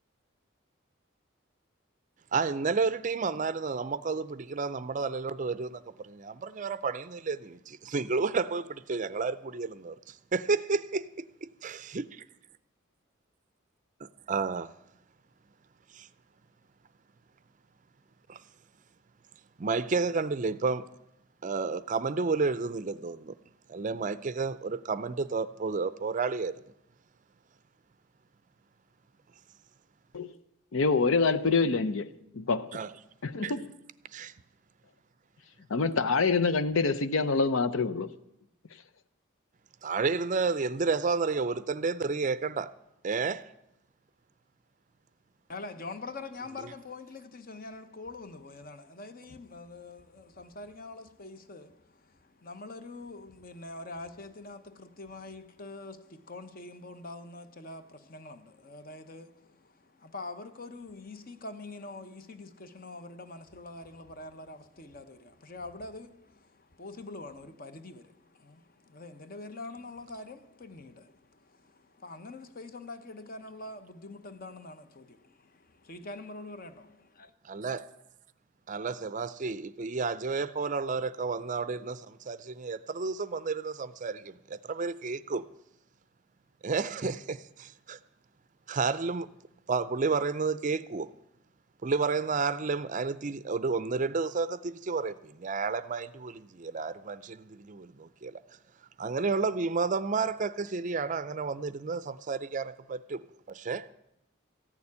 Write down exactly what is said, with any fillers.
ആ ഇന്നലെ ഒരു ടീം വന്നായിരുന്നു, നമുക്കത് പിടിക്കണം, നമ്മുടെ തലയിലോട്ട് വരും എന്നൊക്കെ പറഞ്ഞു. ഞാൻ പറഞ്ഞു വേറെ പണിയൊന്നും ഇല്ലെന്ന് ചോദിച്ചു. നിങ്ങൾ വേറെ പോയി പിടിച്ചോ, ഞങ്ങളാരും കുടിയല്ലെന്ന് പറഞ്ഞു. ആ മൈക്കൊക്കെ കണ്ടില്ല ഇപ്പം, കമന്റ് പോലും എഴുതുന്നില്ലെന്ന് തോന്നുന്നു. അല്ലെ മൈക്കൊക്കെ ഒരു കമന്റ് പോരാളിയായിരുന്നു. അയ്യോ ഒരു താല്പര്യവും ഇല്ല എനിക്ക് ഇപ്പൊ. നമ്മൾ താഴെ ഇരുന്ന് കണ്ട് രസിക്കാന്നുള്ളത് മാത്രമേ ഉള്ളൂ. താഴെ ഇരുന്ന് എന്ത് രസമാണെന്നറിയോ, ഒരുത്തന്റെ തെറി കേക്കണ്ട. ഏ അല്ല ജോൺ ബ്രദർ, ഞാൻ പറഞ്ഞ പോയിന്റിലേക്ക് തിരിച്ചു. ഞാനൊരു കോള് വന്നു പോയി, അതാണ്. അതായത് ഈ സംസാരിക്കാനുള്ള സ്പേസ് നമ്മളൊരു പിന്നെ ഒരാശയത്തിനകത്ത് കൃത്യമായിട്ട് സ്റ്റിക്ക് ഓൺ ചെയ്യുമ്പോൾ ഉണ്ടാകുന്ന ചില പ്രശ്നങ്ങളുണ്ട്. അതായത് അപ്പോൾ അവർക്കൊരു ഈസി കമ്മിങ്ങിനോ ഈസി ഡിസ്കഷനോ അവരുടെ മനസ്സിലുള്ള കാര്യങ്ങൾ പറയാനുള്ള ഒരു അവസ്ഥയില്ലാതെ വരിക. പക്ഷേ അവിടെ അത് പോസിബിളുമാണ് ഒരു പരിധി വരെ. അത് എന്തിൻ്റെ പേരിലാണെന്നുള്ള കാര്യം പിന്നീട്. അപ്പം അങ്ങനെ ഒരു സ്പേസ് ഉണ്ടാക്കി എടുക്കാനുള്ള ബുദ്ധിമുട്ട് എന്താണെന്നാണ് ചോദ്യം. ശ്രീചാനും മറുപടി പറയട്ടോ. അല്ല അല്ല സെബാസ്റ്റി, ഇപ്പൊ ഈ അജയെ പോലുള്ളവരൊക്കെ വന്ന് അവിടെ ഇരുന്ന് സംസാരിച്ചു കഴിഞ്ഞാൽ എത്ര ദിവസം വന്നിരുന്ന് സംസാരിക്കും? എത്ര പേര് കേൾക്കും? ആരിലും പുള്ളി പറയുന്നത് കേൾക്കുവോ? പുള്ളി പറയുന്ന ആരിലും അതിന് തിരി ഒരു ഒന്ന് രണ്ട് ദിവസമൊക്കെ തിരിച്ചു പറയും. പിന്നെ അയാളെ മൈൻഡ് പോലും ചെയ്യല, ആരും മനുഷ്യനും തിരിഞ്ഞു പോലും നോക്കിയല്ല. അങ്ങനെയുള്ള വിമതന്മാർക്കൊക്കെ ശരിയാണ്, അങ്ങനെ വന്നിരുന്ന് സംസാരിക്കാനൊക്കെ പറ്റും. പക്ഷെ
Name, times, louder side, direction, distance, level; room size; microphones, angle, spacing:
voice 1, 2.3-11.3 11.6-12.1 14.0-14.7 15.9-16.1 18.3-18.4 19.6-20.9 21.4-23.4 23.7-26.5 32.7-32.9 33.4-33.5 34.1-34.3 39.8-42.7 43.0-43.5 77.4-77.9 78.7-85.5 86.6-88.0 88.7-89.3 89.7-91.1 91.8-98.4 99.0-103.2 103.5-103.9, right 4 dB, 35° right, 0.5 m, -31 dB
voice 2, 30.7-32.1 32.3-32.8 33.2-33.7 35.7-38.2, left 4 dB, 75° left, 0.6 m, -26 dB
voice 3, 45.5-77.3, left 2 dB, 45° left, 0.8 m, -45 dB
14.5 x 7.0 x 9.6 m
head